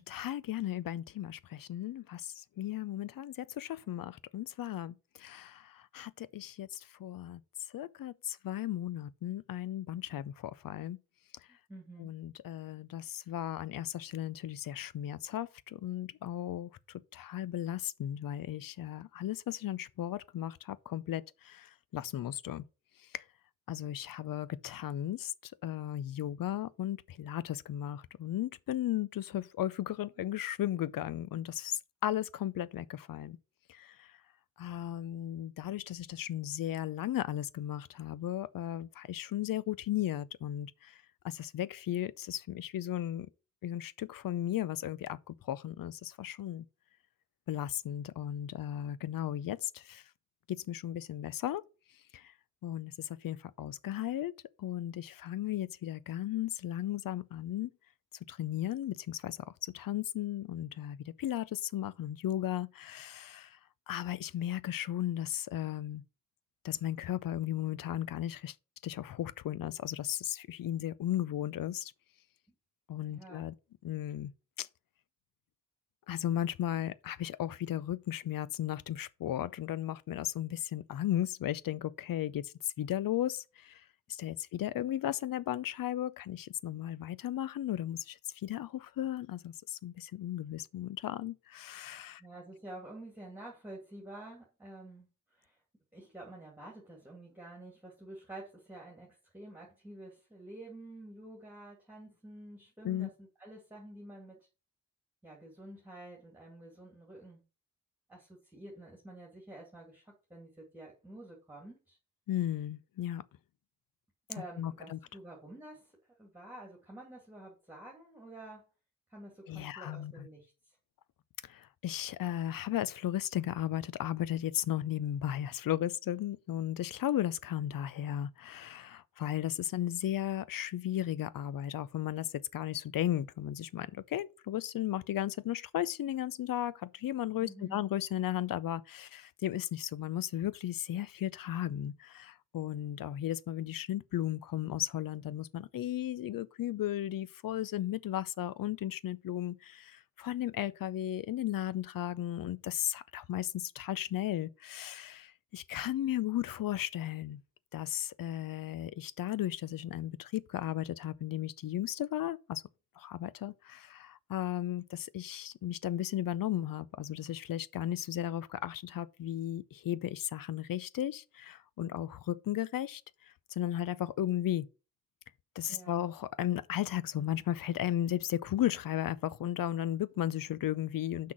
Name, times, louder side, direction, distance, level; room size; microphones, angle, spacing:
voice 1, 0.0-7.4 7.7-11.0 12.0-22.6 23.1-23.2 23.7-33.4 33.7-34.1 34.6-41.0 41.2-43.3 43.6-46.6 47.5-50.0 50.5-51.6 52.1-52.3 52.6-54.3 54.6-57.7 58.3-63.6 63.9-66.0 66.6-68.5 68.8-71.9 72.9-73.5 73.8-74.3 74.6-74.7 76.1-83.8 84.1-92.2 102.8-103.1 112.3-113.2 114.6-115.0 119.5-120.3 121.4-157.4 157.7-162.6 163.0-173.0 173.5-174.7 175.6-181.3, left 12 dB, 85° left, 0.6 m, -35 dB
voice 2, 11.5-12.1 73.1-73.5 92.2-95.6 95.9-104.5 105.2-107.4 108.1-112.0 114.3-115.9 116.2-118.6 119.1-120.8 137.4-137.9 175.7-176.1, right 1 dB, 5° right, 2.5 m, -49 dB
6.2 x 5.7 x 6.1 m
wide cardioid pair, 115°, 33 cm